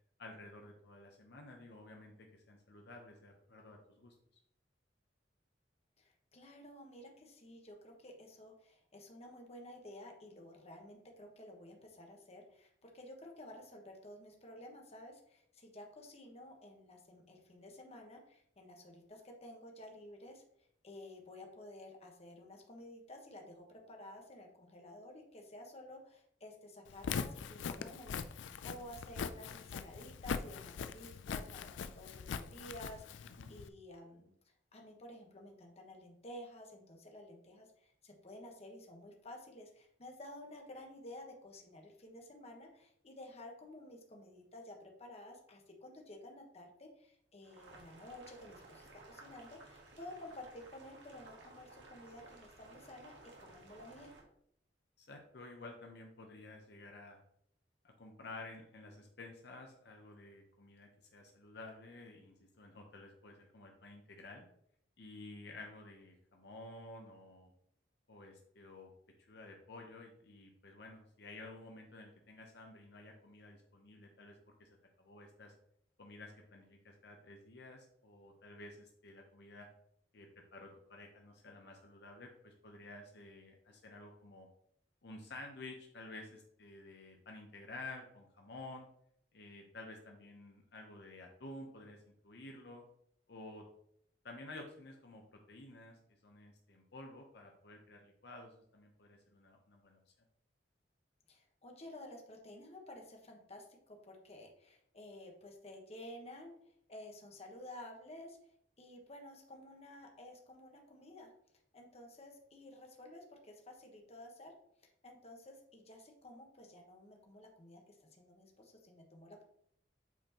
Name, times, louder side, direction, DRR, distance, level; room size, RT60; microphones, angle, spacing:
voice 1, 0.2-4.1 33.2-33.6 55.0-57.2 57.8-64.5 65.0-67.5 68.1-68.9 69.3-75.5 76.0-79.7 80.1-84.5 85.0-88.9 89.3-92.8 93.3-93.7 94.2-100.0, left 2 dB, 65° left, 2 dB, 0.8 m, -52 dB
voice 2, 6.0-20.4 20.8-53.1 53.4-54.1 101.3-106.5 106.9-108.4 108.8-111.3 111.7-114.5 114.8-119.4, left 1 dB, 35° left, 2 dB, 1.2 m, -52 dB
Walk footsteps, 26.9-33.7, left 6 dB, 90° left, 0.4 m, -42 dB
Boiling, 47.4-54.2, right 2 dB, 75° right, 1.5 m, -57 dB
8.2 x 4.4 x 2.9 m, 0.70 s
head